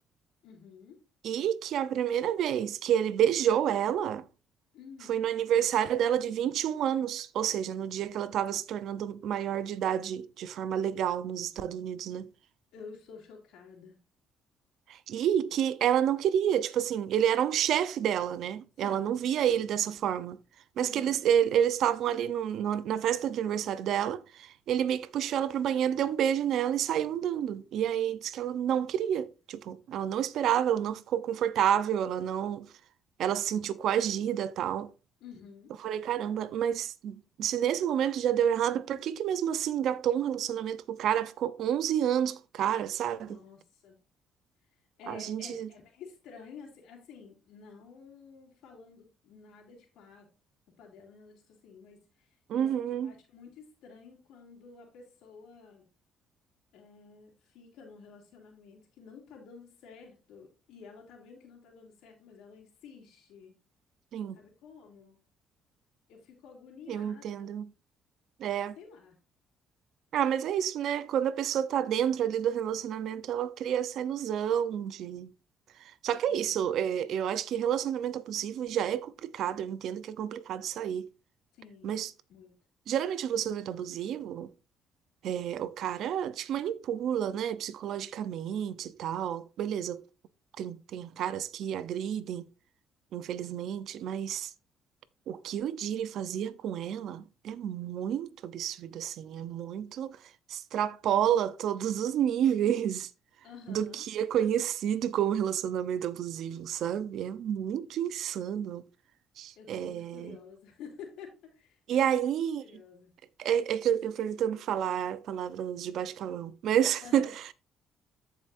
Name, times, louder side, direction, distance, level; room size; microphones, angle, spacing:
voice 1, 0.4-1.0 4.7-5.2 12.7-14.0 18.8-19.1 20.8-21.2 35.2-35.7 43.3-44.0 45.0-50.3 50.8-52.3 52.5-52.8 53.0-55.9 56.7-63.6 64.3-65.2 66.1-67.5 68.8-69.1 76.3-76.6 81.5-82.0 82.3-82.5 93.4-93.7 103.4-104.0 109.5-112.2 112.6-113.1 117.0-117.3, left 5 dB, 80° left, 3.0 m, -51 dB
voice 2, 1.2-4.2 5.1-12.3 14.9-20.4 20.8-32.7 33.2-34.9 35.8-43.4 45.1-45.7 52.5-53.1 64.1-64.4 66.9-67.7 68.4-68.8 70.1-75.3 75.8-81.1 81.8-82.1 82.9-84.5 85.2-90.1 90.6-92.5 93.1-94.5 95.3-100.2 100.5-103.1 103.7-108.9 109.4-110.4 111.9-112.8 113.4-117.5, right 9 dB, 70° right, 0.7 m, -29 dB
14.0 x 5.1 x 2.6 m
supercardioid pair, 80°, 0 cm